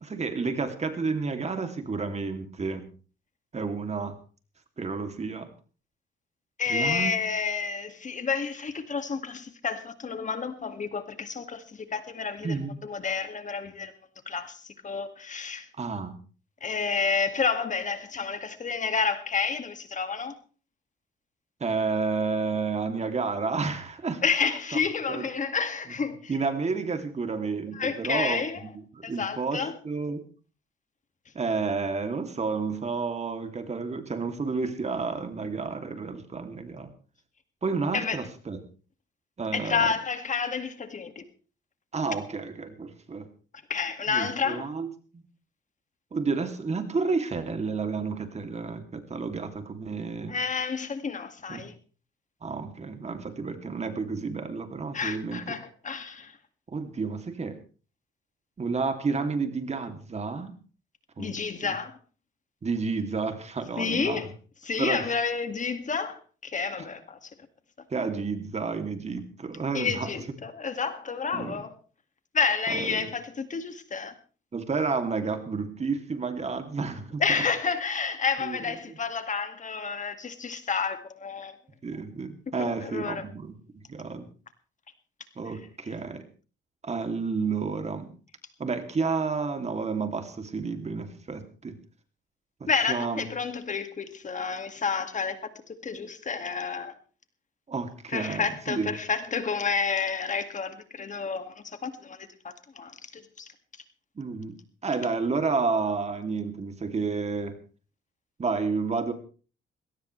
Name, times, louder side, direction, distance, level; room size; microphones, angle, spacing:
voice 1, 0.0-2.9 3.5-4.2 4.8-5.5 6.7-7.2 12.4-12.8 15.8-16.2 21.6-24.2 24.7-24.8 25.1-25.2 26.3-28.4 28.9-30.2 31.3-36.9 37.6-38.6 39.4-39.9 41.9-43.3 44.1-44.9 45.1-45.2 46.1-50.4 51.5-51.7 52.4-55.4 56.7-57.6 58.6-60.5 61.2-61.8 62.6-64.2 64.8-65.1 67.9-70.1 71.3-71.6 72.7-73.1 74.5-77.2 78.4-78.6 81.8-84.3 85.4-86.3 86.8-88.1 88.6-91.8 92.6-93.2 97.7-98.9 104.2-107.6 108.4-109.1, right 4 dB, 35° right, 2.8 m, -31 dB
voice 2, 6.6-13.9 14.3-15.7 16.6-20.3 24.2-26.3 27.7-28.6 29.0-29.8 37.9-38.2 39.5-41.2 43.7-44.7 50.3-51.7 54.9-56.3 61.2-62.0 63.8-64.3 64.6-67.3 69.7-71.7 72.3-74.1 77.2-81.5 82.5-83.3 92.7-95.4 95.7-96.9 98.1-103.5, left 5 dB, 40° left, 2.1 m, -30 dB
20.0 x 18.0 x 3.3 m
cardioid pair, 90°, 20 cm